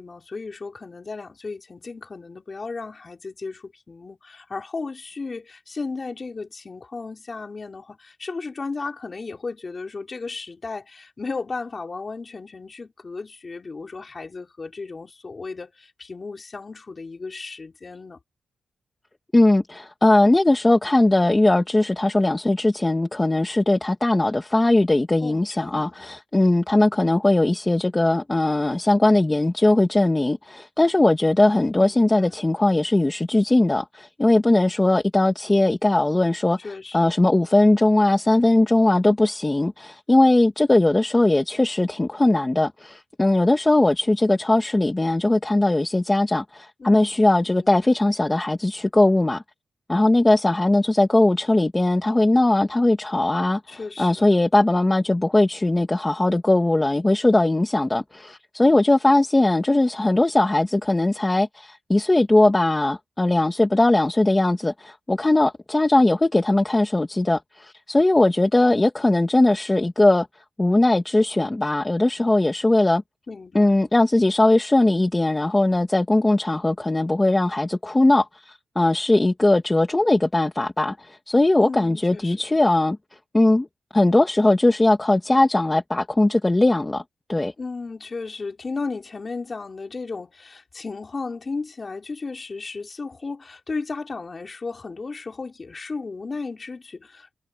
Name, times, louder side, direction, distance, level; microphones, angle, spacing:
voice 1, 0.0-18.2 25.2-26.1 31.8-32.4 36.6-37.1 46.8-47.9 53.7-54.3 73.3-73.7 81.6-82.3 87.6-97.3, left 4 dB, 30° left, 4.5 m, -34 dB
voice 2, 19.3-36.6 36.9-49.4 49.9-70.3 70.6-73.0 73.5-83.0 83.3-83.7 83.9-87.0 87.3-87.5, left 2 dB, 15° left, 2.1 m, -19 dB
wide cardioid pair, 140°, 0 cm